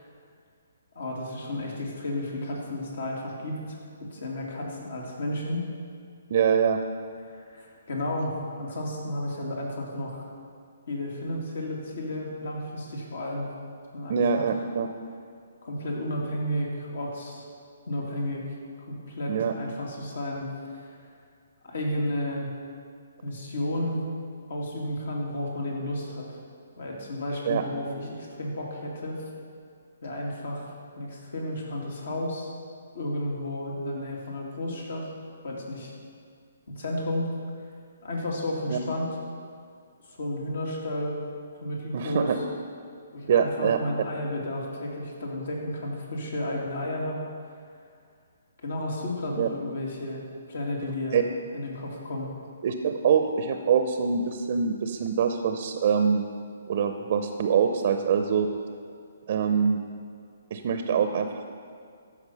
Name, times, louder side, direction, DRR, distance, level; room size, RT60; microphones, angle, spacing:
voice 1, 0.9-5.7 7.4-8.3 8.6-10.3 10.9-13.5 13.9-14.5 15.6-17.4 17.9-18.4 18.8-20.5 21.6-22.5 23.2-24.0 24.5-26.3 26.8-29.2 30.0-32.5 32.9-35.1 35.4-35.9 36.7-37.3 38.0-39.1 40.1-41.2 41.6-42.3 43.1-47.2 48.6-50.2 50.5-51.2 51.5-52.3, left 1 dB, 65° left, -2 dB, 2.5 m, -32 dB
voice 2, 6.3-6.8 14.1-14.9 19.3-19.5 27.4-27.6 38.7-38.8 41.9-42.4 43.3-43.8 49.4-49.5 51.1-51.2 52.6-56.2 56.7-58.5 59.3-59.8 60.5-61.5, right 7 dB, 50° right, 7 dB, 0.6 m, -24 dB
14.0 x 6.0 x 5.5 m, 2.2 s
figure-of-eight pair, 140°, 0 cm